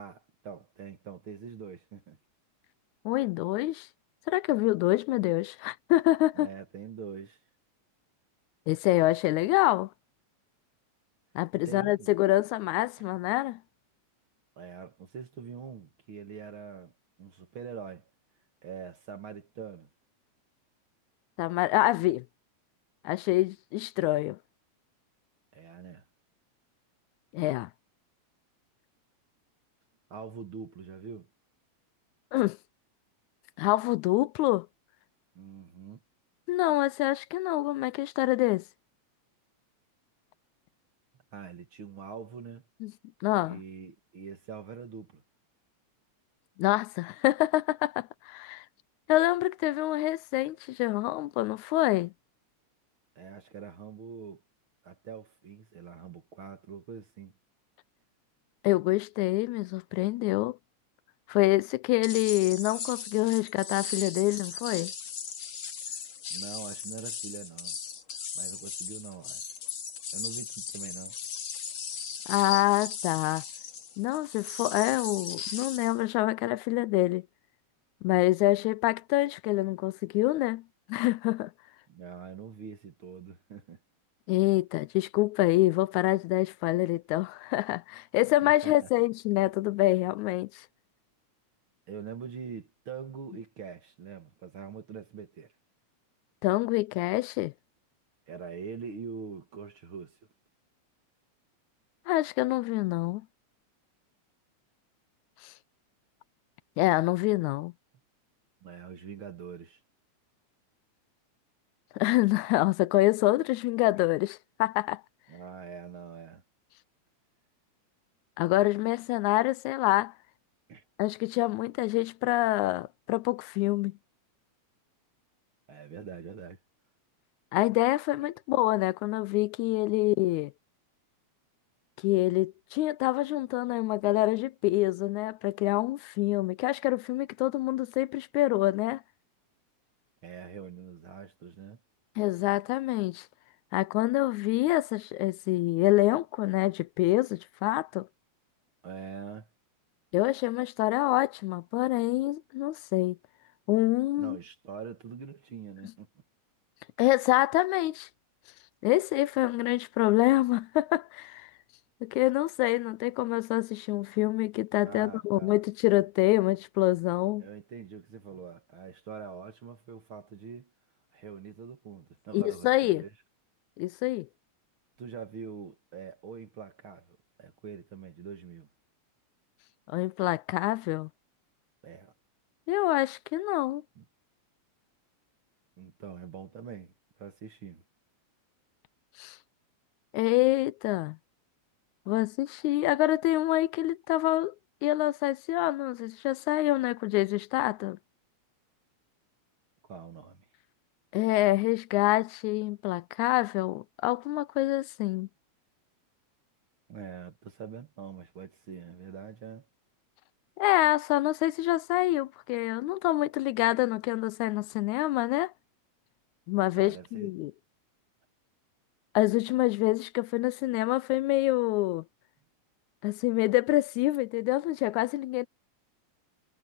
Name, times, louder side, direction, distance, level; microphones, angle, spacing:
voice 1, 0.0-2.2 6.3-7.4 11.7-12.1 14.6-16.9 17.2-18.0 18.6-19.9 25.5-26.0 30.1-31.3 35.4-36.0 41.3-42.6 43.5-45.2 53.2-54.4 54.8-57.3 63.8-63.9 64.2-64.3 65.9-66.0 66.3-67.8 68.3-69.6 70.1-71.2 81.9-83.8 88.4-88.9 91.9-95.5 98.3-100.2 108.6-109.8 115.3-116.4 120.7-120.8 125.7-126.6 128.2-128.3 140.2-141.8 148.8-149.5 154.2-156.1 164.8-165.6 167.4-170.7 171.1-173.1 175.0-178.7 181.8-182.1 184.0-184.1 185.8-187.8 199.9-200.5 206.9-209.7 216.8-217.3, right 7 dB, 50° right, 2.3 m, -44 dB
voice 2, 3.1-3.9 4.3-6.5 8.7-9.9 11.4-13.6 21.4-22.2 23.0-24.4 27.3-27.7 32.3-32.6 33.6-34.7 36.5-38.6 42.8-42.9 43.2-43.6 46.6-48.7 49.1-52.1 58.6-60.6 61.3-64.9 72.3-73.4 74.0-77.3 78.0-80.6 80.9-81.5 84.3-90.5 96.4-97.5 102.1-103.2 105.4-105.5 106.8-107.7 112.0-115.0 118.4-120.1 121.0-124.0 127.5-130.5 132.0-139.0 142.2-143.3 143.7-148.1 150.1-153.2 153.7-154.4 157.0-158.1 158.8-161.5 162.0-167.5 172.3-173.0 173.8-174.3 179.9-181.1 182.7-183.8 189.2-189.4 190.1-191.2 192.1-194.6 194.8-198.0 201.1-205.3 210.6-215.5 216.5-217.5 219.2-222.0 223.0-225.5, left 18 dB, 85° left, 2.0 m, -26 dB
sound 1, 62.0-76.0, left 7 dB, 60° left, 3.1 m, -38 dB
omnidirectional pair, 3.3 m